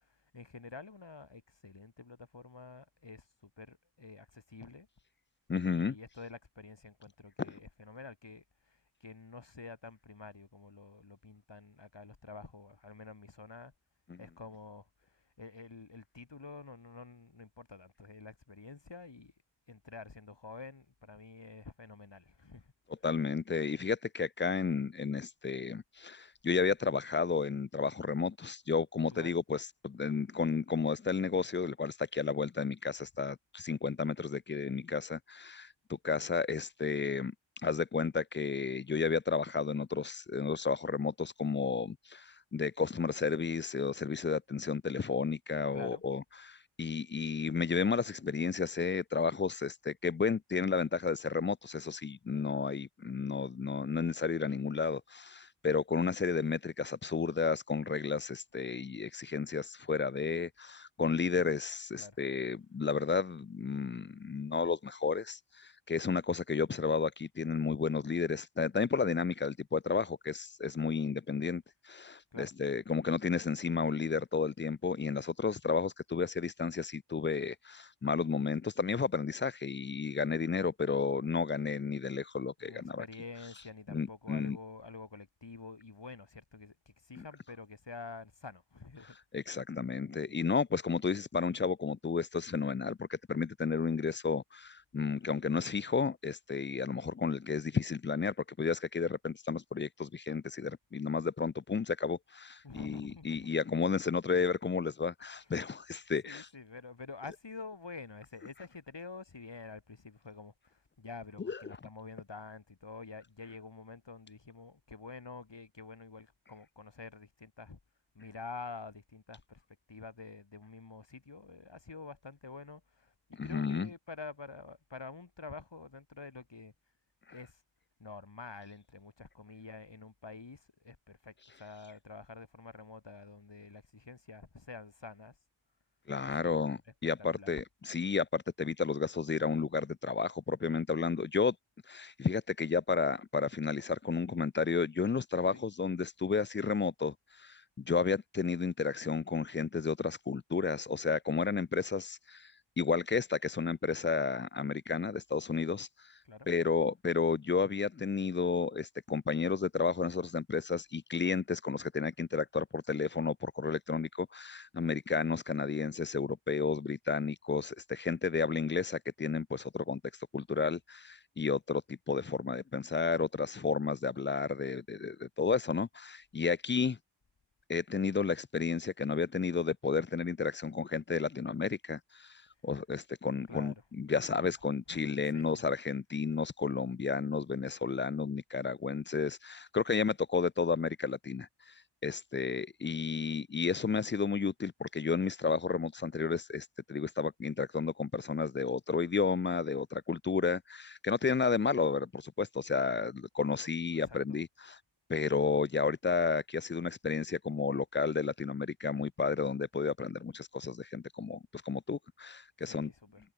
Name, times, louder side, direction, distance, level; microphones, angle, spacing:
voice 1, 0.3-3.3 3.6-4.9 5.7-8.4 9.0-13.7 14.2-14.9 15.4-19.3 19.7-22.7 29.1-29.3 45.7-46.0 62.0-62.2 72.3-72.5 82.6-89.2 102.6-103.5 106.2-117.8 118.1-119.6 119.9-123.1 123.4-126.7 127.3-127.6 128.0-135.3 136.2-136.8 137.2-137.5 145.5-145.7 156.2-156.5 183.5-183.7 184.3-184.5 184.9-185.6 203.9-204.2 212.6-213.2, left 4 dB, 65° left, 4.4 m, -48 dB
voice 2, 5.5-6.0 7.4-7.5 14.1-14.2 23.0-37.3 37.6-83.0 83.9-84.6 87.2-87.3 89.3-106.5 111.4-111.6 123.3-123.9 136.1-141.6 141.9-152.5 152.8-155.9 156.5-170.0 170.3-177.0 177.7-191.5 192.0-204.8 205.1-211.4 211.6-212.9, left 5 dB, 25° left, 0.3 m, -32 dB
wide cardioid pair, 55°, 47 cm